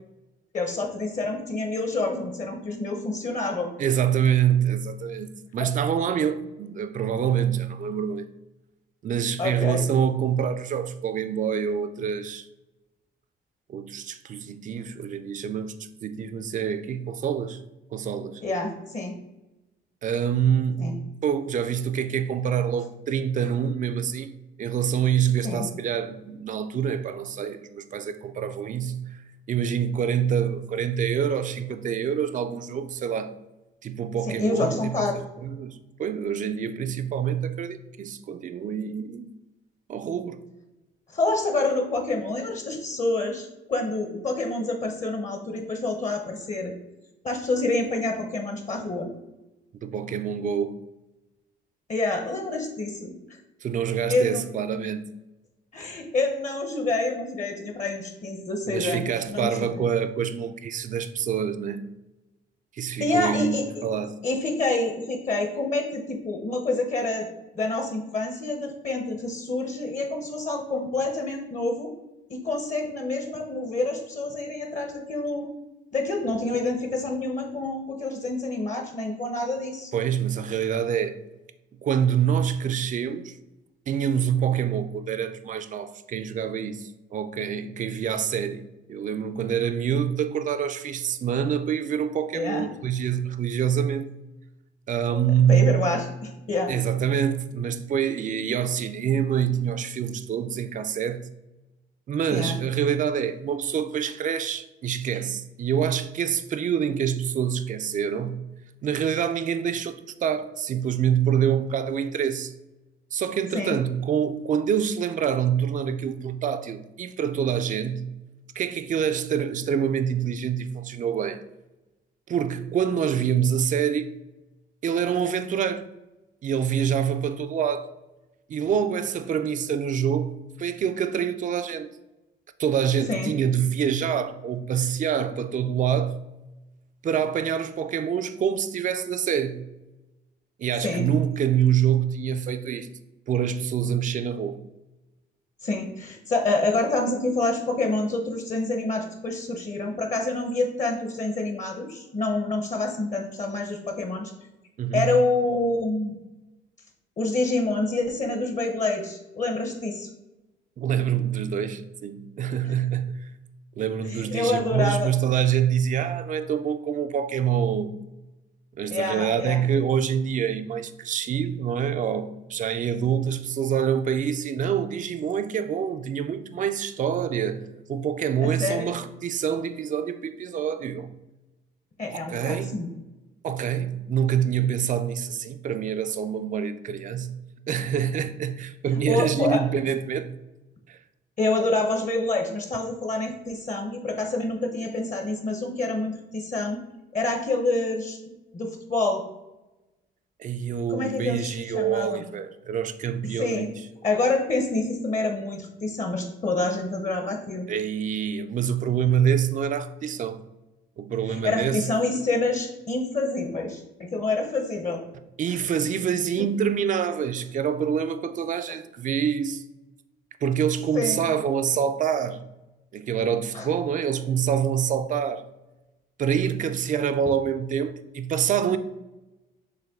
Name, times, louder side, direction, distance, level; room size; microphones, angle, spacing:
voice 1, 0.5-3.7 5.6-5.7 9.4-9.8 18.4-19.1 20.8-20.9 25.4-25.7 34.3-35.2 41.1-46.7 47.2-49.1 51.9-53.1 54.1-54.4 55.7-59.9 63.0-63.8 64.2-67.3 67.5-71.9 72.3-75.5 75.9-79.9 92.3-92.7 95.5-96.7 102.3-102.6 113.5-113.7 133.1-133.3 140.8-141.1 145.6-154.3 154.9-156.1 157.2-160.1 164.1-165.1 168.9-169.6 178.4-178.9 182.0-182.9 189.1-189.6 191.4-196.8 197.1-198.2 198.5-199.2 200.9-202.2 203.4-203.7 204.0-207.7 211.3-215.0 215.5-215.9 220.9-221.2 223.5-223.7, left 2 dB, 35° left, 0.8 m, -27 dB
voice 2, 3.8-5.3 5.5-8.3 9.0-12.5 13.7-17.6 17.9-18.4 20.0-29.2 29.5-33.3 33.8-35.1 35.4-39.3 39.9-40.4 49.8-50.8 53.6-55.1 58.7-61.9 62.7-63.6 63.8-64.1 79.9-81.2 81.8-83.4 83.9-88.6 88.9-94.1 94.9-95.8 96.7-101.3 102.1-108.5 108.8-112.5 113.1-118.1 118.6-121.4 122.3-124.1 124.8-125.8 126.4-127.9 128.5-131.9 132.6-136.2 137.0-139.6 140.6-142.9 143.3-144.6 154.8-155.2 160.8-163.2 163.8-167.9 168.8-181.1 182.1-182.8 183.4-187.4 187.7-190.3 190.9-191.0 200.4-203.8 207.7-210.4 211.0-211.9 215.4-219.6 220.4-222.4 222.9-225.5 226.2-228.8, right 8 dB, 40° right, 0.4 m, -26 dB
6.6 x 2.2 x 3.5 m
cardioid pair, 90°, 20 cm